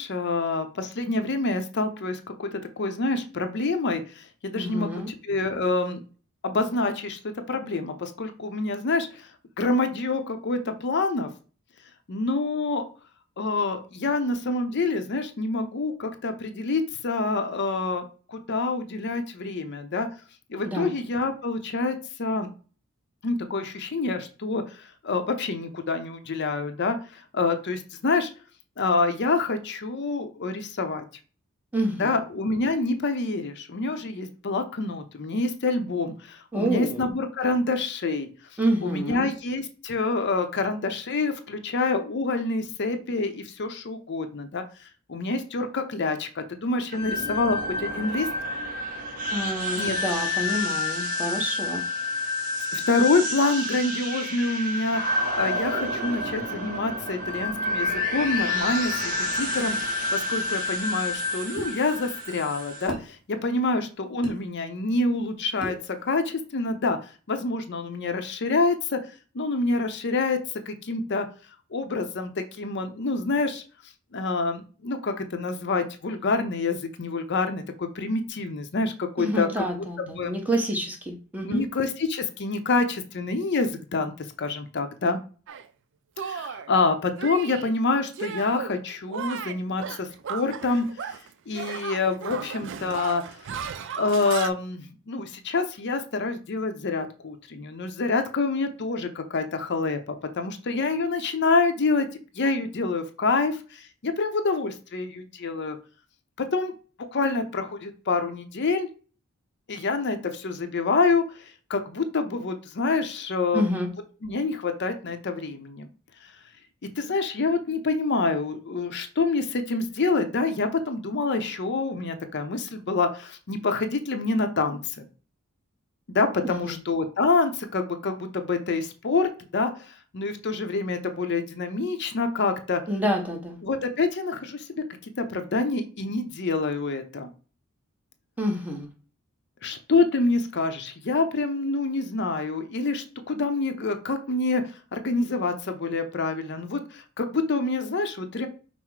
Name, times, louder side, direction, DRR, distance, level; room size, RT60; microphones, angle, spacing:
voice 1, 0.0-6.0 6.4-7.2 7.5-9.3 9.6-11.3 12.1-12.9 13.4-20.1 20.5-22.5 23.2-28.3 28.8-31.0 32.0-38.3 38.8-44.6 45.1-48.3 49.8-50.0 52.7-55.0 55.3-67.0 67.3-69.0 69.3-70.4 70.7-71.3 71.7-73.6 74.1-80.3 81.4-84.1 84.4-85.2 86.2-91.1 91.5-93.2 94.0-102.1 102.3-105.8 106.4-106.7 107.1-108.9 109.7-111.3 111.7-113.6 114.2-115.9 117.0-125.1 126.1-132.8 133.6-134.7 135.0-137.3 139.6-144.6 144.9-148.5, left 3 dB, 50° left, 7 dB, 0.6 m, -27 dB
voice 2, 4.5-5.1 20.6-20.9 31.7-32.2 36.5-37.0 38.6-39.3 49.3-51.8 79.2-81.6 113.5-113.9 126.4-126.6 132.9-133.6 138.4-138.9, equal, 5° right, 2 dB, 0.8 m, -28 dB
sound 1, 46.9-62.9, left 2 dB, 40° right, 1.1 m, -29 dB
sound 2, 61.6-61.7 62.9-63.1 64.2-64.4 65.6-65.8, right 1 dB, 25° right, 1.4 m, -34 dB
Shatter, 85.5-85.7 86.2-86.7 87.2-87.7 88.1-88.8 89.1-91.3 91.5-94.5, right 7 dB, 60° right, 0.4 m, -35 dB
5.7 x 2.0 x 4.6 m, 0.36 s
head